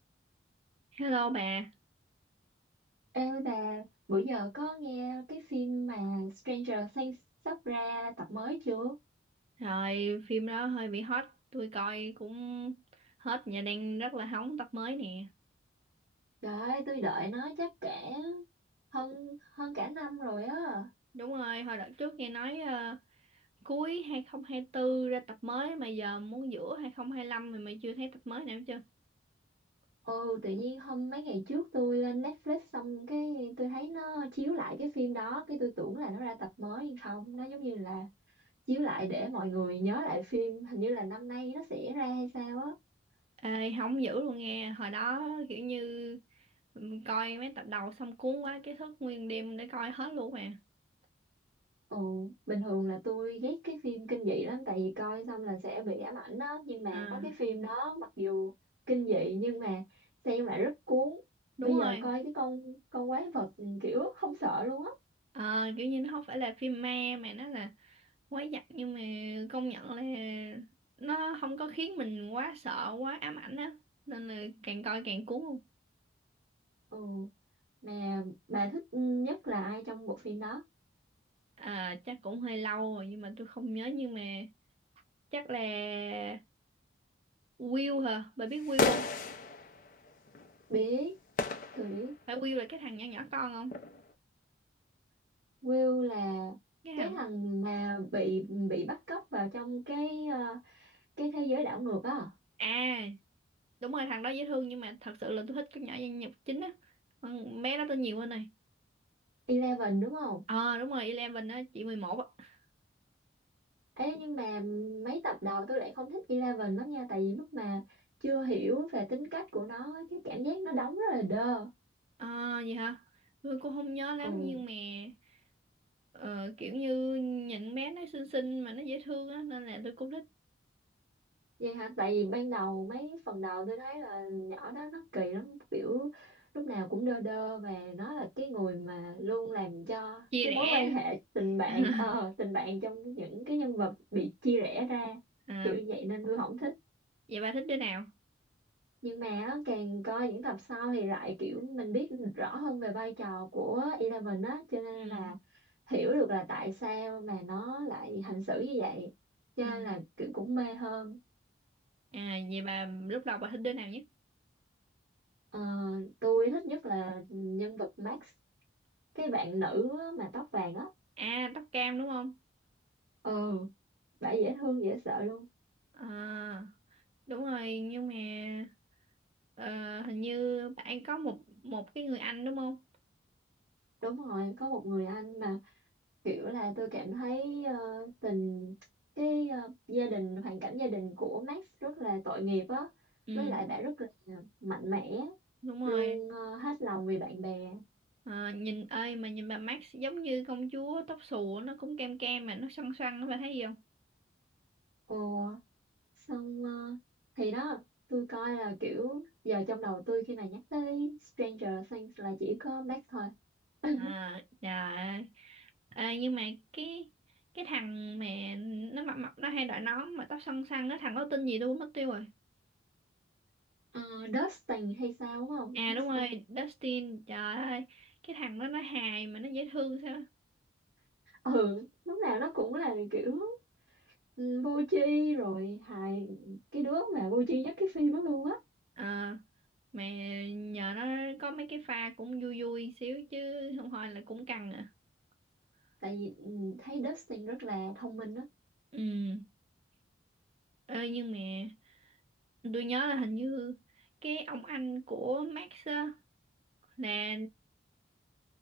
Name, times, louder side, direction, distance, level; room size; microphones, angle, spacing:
voice 1, 0.9-1.7 9.6-12.7 13.2-15.3 21.1-23.0 23.6-28.8 43.4-46.2 46.7-50.6 56.9-57.3 61.6-62.1 65.3-68.0 68.3-70.7 71.0-73.8 74.1-75.6 81.6-84.5 85.3-86.4 87.6-89.1 92.3-93.7 96.8-97.2 102.6-103.2 103.8-106.8 107.2-108.5 110.5-112.6 122.2-123.0 123.4-125.1 126.1-130.2 140.3-141.0 141.7-142.1 145.5-145.8 147.3-148.1 155.0-155.3 159.6-159.9 162.1-164.1 171.2-172.4 175.9-176.7 177.3-178.7 179.6-182.8 193.3-193.7 195.6-196.2 198.3-203.8 214.0-215.7 216.0-217.1 217.5-222.3 225.7-230.3 239.0-239.4 239.9-244.9 248.9-249.5 250.9-251.8 252.6-253.8 254.2-256.2 257.0-257.5, right 3 dB, 35° right, 0.5 m, -36 dB
voice 2, 3.1-7.2 7.4-9.0 16.4-18.4 18.9-20.9 30.0-38.1 38.7-42.7 51.9-58.5 58.9-59.8 60.2-61.2 61.6-64.9 76.9-77.3 77.8-80.6 90.7-91.1 91.8-92.1 95.6-96.6 97.0-102.3 109.5-110.4 114.0-117.8 118.2-121.7 124.2-124.6 131.6-145.2 145.6-146.8 149.0-155.4 155.9-159.1 159.6-161.2 165.5-168.3 169.1-170.9 173.2-173.7 174.2-175.5 184.0-185.6 186.2-188.7 189.2-192.9 193.3-195.3 195.8-197.8 205.1-205.6 206.3-207.0 207.4-207.8 208.1-213.3 213.8-214.1 223.9-226.3 231.4-233.6 234.4-238.6 246.0-248.4, right 2 dB, 75° right, 1.3 m, -34 dB
sound 1, 88.6-90.5 90.8-91.1 91.4-92.1 93.0-93.1 93.3-93.4 93.7-94.1, left 3 dB, 45° left, 0.4 m, -34 dB
2.8 x 2.1 x 2.3 m
head